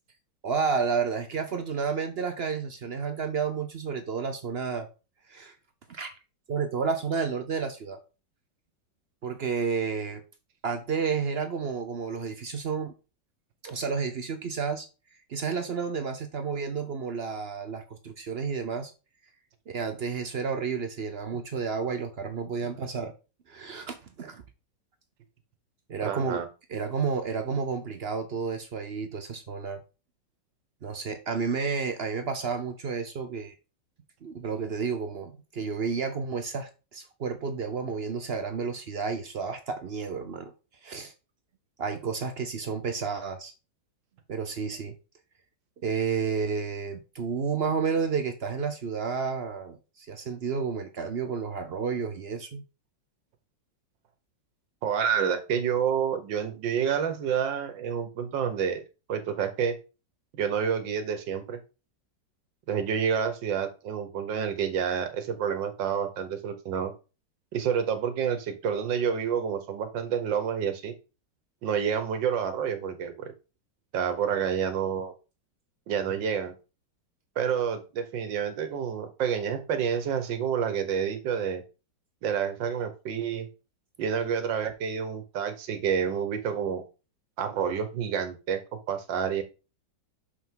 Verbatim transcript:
Ah, la verdad es que afortunadamente las canalizaciones han cambiado mucho, sobre todo la zona, sobre todo la zona del norte de la ciudad. Porque antes era como, como los edificios son, o sea, los edificios quizás, quizás es la zona donde más se está moviendo como la, las construcciones y demás. Eh, antes eso era horrible, se llenaba mucho de agua y los carros no podían pasar. Era como, Ajá. era como, era como complicado todo eso ahí, toda esa zona. No sé, a mí me, a mí me pasaba mucho eso que, lo que te digo, como que yo veía como esas, esos cuerpos de agua moviéndose a gran velocidad y eso daba hasta miedo, hermano. Hay cosas que sí son pesadas, pero sí, sí. Eh, tú más o menos desde que estás en la ciudad, ¿si has sentido como el cambio con los arroyos y eso? Joder, la verdad es que yo, yo, yo llegué a la ciudad en un punto donde, pues tú sabes que yo no vivo aquí desde siempre. Entonces yo llegué a la ciudad en un punto en el que ya ese problema estaba bastante solucionado. Y sobre todo porque en el sector donde yo vivo, como son bastantes lomas y así, no llegan mucho los arroyos, porque pues ya por acá ya no, ya no llegan. Pero definitivamente como pequeñas experiencias así como la que te he dicho de, de la vez que me fui y una que otra vez que he ido en un taxi que hemos visto como arroyos gigantescos pasar y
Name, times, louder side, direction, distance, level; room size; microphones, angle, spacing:
voice 1, 0.4-4.9 5.3-5.5 5.9-6.1 6.5-8.0 9.2-10.2 10.6-12.9 13.6-14.9 15.3-18.9 19.7-23.1 23.5-24.4 25.9-26.4 26.7-29.8 30.8-33.5 34.2-40.5 40.8-41.1 41.8-43.5 44.3-44.9 45.8-52.6, right 5 dB, 65° right, 0.6 m, -31 dB
voice 2, 26.0-26.5 54.8-58.8 59.1-59.8 60.4-61.6 62.7-66.9 67.5-70.9 71.6-73.3 73.9-75.1 75.9-76.5 77.4-81.6 82.2-83.5 84.0-86.8 87.4-88.6 88.9-89.4, right 7 dB, 80° right, 1.8 m, -28 dB
6.5 x 5.8 x 3.7 m
omnidirectional pair, 2.0 m